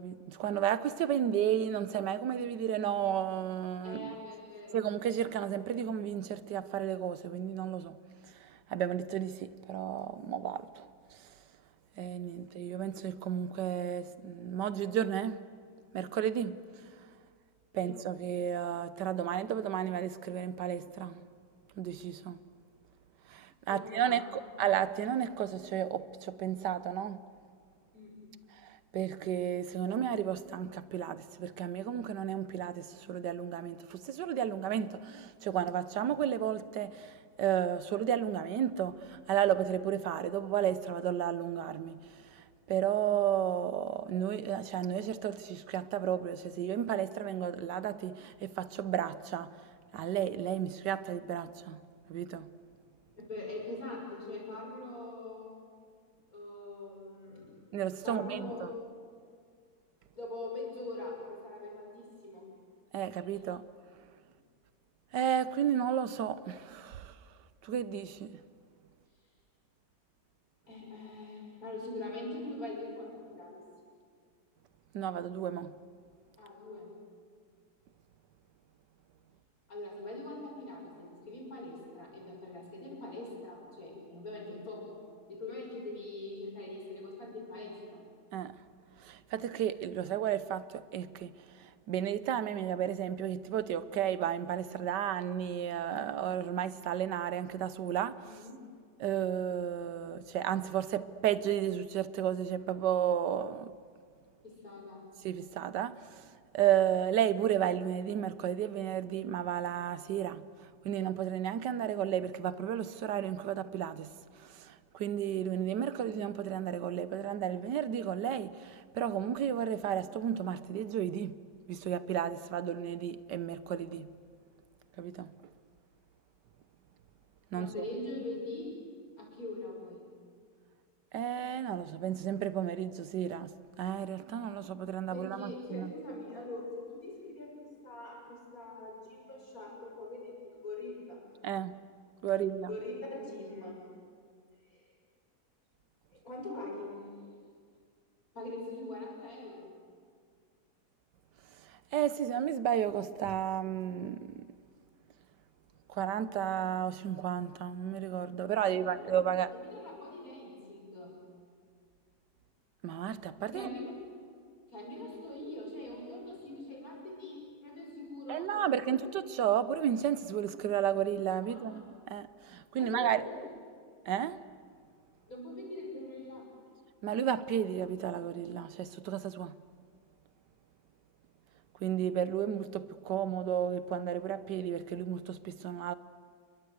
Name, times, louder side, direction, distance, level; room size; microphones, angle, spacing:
voice 1, 0.0-4.2 4.7-8.0 8.4-10.9 12.0-15.4 15.9-16.6 17.7-21.2 21.8-22.4 23.3-27.3 28.6-42.0 42.3-49.5 49.9-51.8 52.1-52.5 57.7-58.7 62.9-63.6 65.1-67.1 67.6-68.4 74.9-75.7 88.3-88.5 89.0-91.3 91.6-98.2 99.0-103.7 105.2-106.2 106.5-110.4 110.8-114.1 114.4-121.4 121.7-124.1 125.0-125.3 127.5-127.7 131.1-133.5 133.8-135.9 141.4-141.8 142.2-142.7 151.9-154.5 155.9-159.5 162.8-163.7 168.3-173.2 174.1-174.4 177.0-179.5 181.8-185.9, right 10 dB, 85° right, 1.5 m, -33 dB
voice 2, 3.8-4.8 17.7-18.0 23.7-24.5 27.9-28.2 53.2-55.5 56.3-57.6 58.0-58.7 60.1-62.5 70.7-73.6 76.4-76.9 79.7-84.9 85.3-88.0 98.2-98.6 104.4-105.1 127.5-128.7 129.2-130.1 135.1-141.2 142.3-142.4 142.6-143.8 144.7-144.8 146.1-146.9 148.3-149.7 158.6-161.2 163.5-163.9 164.7-169.1 171.5-171.8 172.8-173.4 175.3-176.5, left 2 dB, 55° left, 7.1 m, -43 dB
28.5 x 23.0 x 8.1 m
omnidirectional pair, 1.8 m